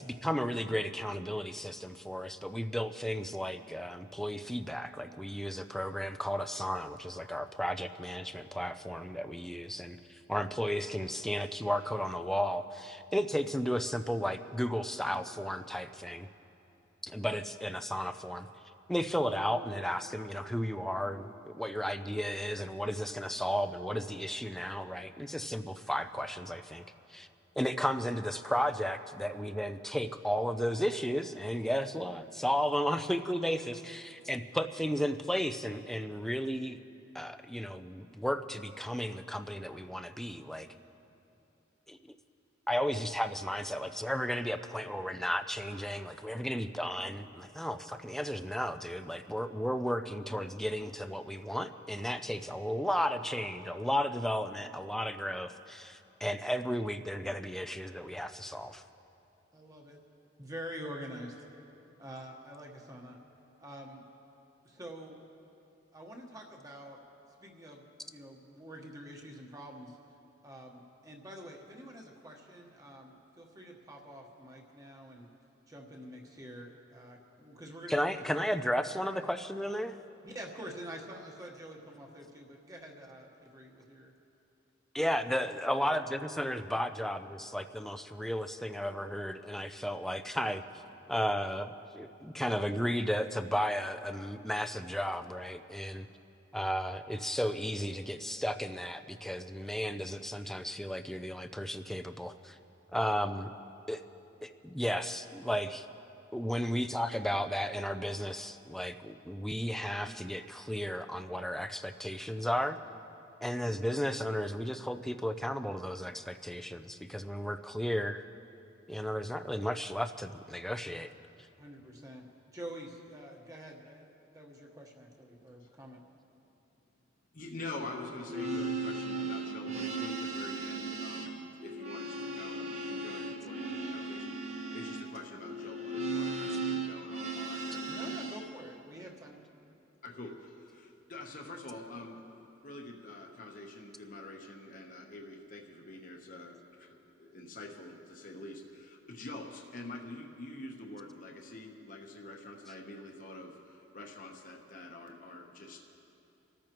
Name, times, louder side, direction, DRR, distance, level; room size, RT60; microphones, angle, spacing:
voice 1, 0.0-16.3 17.0-18.5 18.9-26.8 27.1-27.3 27.6-36.8 37.1-40.7 41.9-42.0 42.7-58.8 77.9-79.9 84.9-90.6 91.1-96.1 96.5-102.6 102.9-103.5 103.9-104.0 104.4-105.9 106.3-112.8 113.4-118.2 118.9-121.1, equal, ahead, 9 dB, 0.4 m, -34 dB
voice 2, 59.5-60.0 60.4-61.4 62.0-63.2 63.6-64.0 64.6-65.2 65.9-67.0 67.4-70.0 70.4-75.3 75.7-78.2 80.2-84.1 105.5-105.7 121.6-122.3 122.5-126.0 137.9-139.4, equal, 20° right, 1 dB, 1.3 m, -47 dB
voice 3, 127.3-133.6 133.8-138.2 140.0-142.3 142.6-155.8, left 2 dB, 45° left, 0 dB, 1.0 m, -46 dB
sound 1, 128.2-138.4, right 2 dB, 35° right, 1.0 m, -37 dB
26.5 x 13.5 x 3.0 m, 2.8 s
head